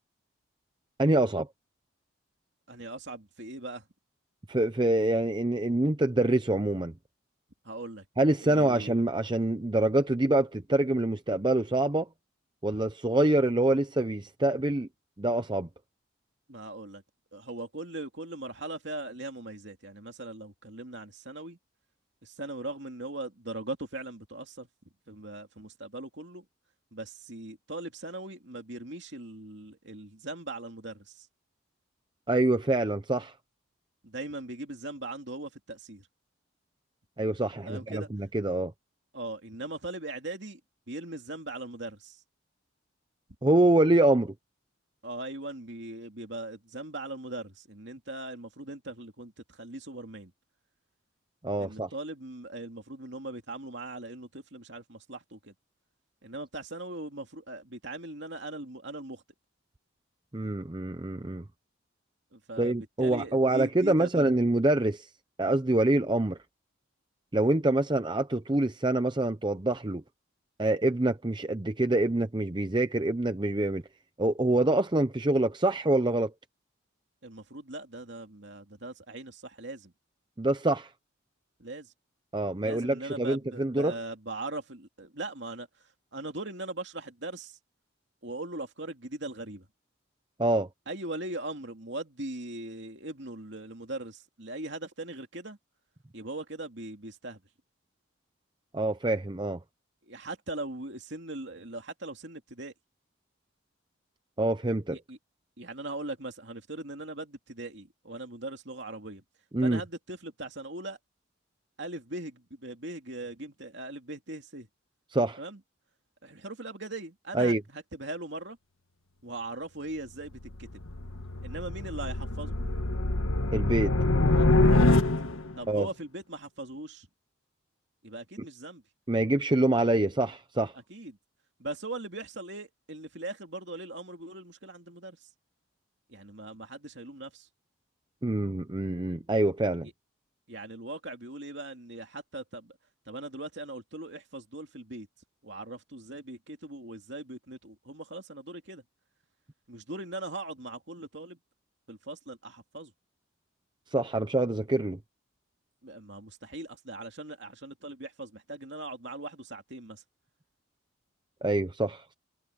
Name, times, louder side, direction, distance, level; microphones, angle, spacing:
voice 1, 1.0-1.5 4.5-6.9 8.2-12.1 12.6-14.9 15.2-15.7 32.3-33.3 37.2-38.7 43.4-44.3 51.4-51.9 60.3-61.4 62.6-65.1 65.4-66.4 67.3-70.0 70.6-73.8 74.2-76.3 80.4-80.9 82.3-83.9 90.4-90.7 98.7-99.6 104.4-105.0 109.5-109.8 115.1-115.4 117.3-117.6 123.5-123.9 125.7-125.9 129.1-130.7 138.2-139.9 153.9-155.0 161.4-162.1, right 2 dB, 20° right, 0.7 m, -26 dB
voice 2, 2.7-3.8 7.6-8.1 8.4-8.9 16.5-17.0 17.3-21.6 22.2-24.7 25.1-26.5 26.9-31.3 34.0-36.1 37.6-38.1 39.1-40.6 40.9-42.2 45.0-50.3 51.6-55.5 56.2-59.2 62.3-64.3 77.2-79.9 81.6-81.9 82.6-87.6 88.2-89.7 90.9-95.6 96.1-97.4 100.0-102.7 104.9-105.2 105.6-109.2 109.6-111.0 111.8-114.7 115.4-115.6 116.2-118.6 119.2-120.7 121.4-122.6 124.7-125.1 125.6-127.1 128.0-128.8 130.7-131.2 131.6-135.3 136.1-137.5 139.8-139.9 140.5-142.8 143.1-145.1 145.4-148.8 149.7-151.4 151.9-152.9 155.8-160.0, right 2 dB, 55° right, 2.8 m, -40 dB
sound 1, 120.3-125.6, left 2 dB, 80° left, 1.6 m, -25 dB
head